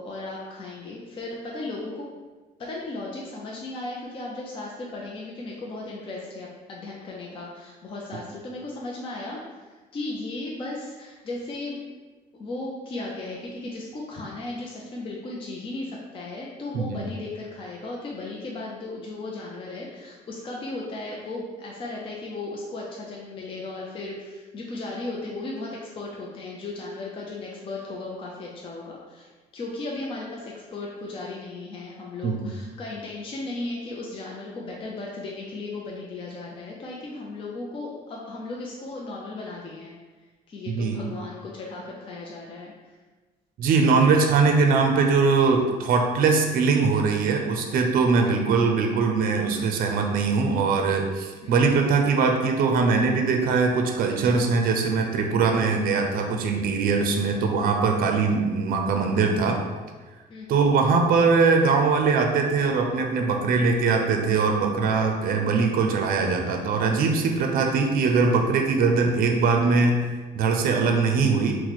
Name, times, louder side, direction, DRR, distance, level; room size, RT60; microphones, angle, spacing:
voice 1, 0.0-2.1 2.6-11.8 12.3-43.0 48.2-48.5 51.4-51.6 57.1-57.5 60.3-60.7 67.6-68.0, left 2 dB, 30° left, -3 dB, 0.5 m, -36 dB
voice 2, 40.7-41.0 43.6-59.6 60.5-70.0 70.3-71.6, right 4 dB, 60° right, 3 dB, 0.5 m, -21 dB
2.9 x 2.1 x 4.0 m, 1.3 s
cardioid pair, 110°, 17 cm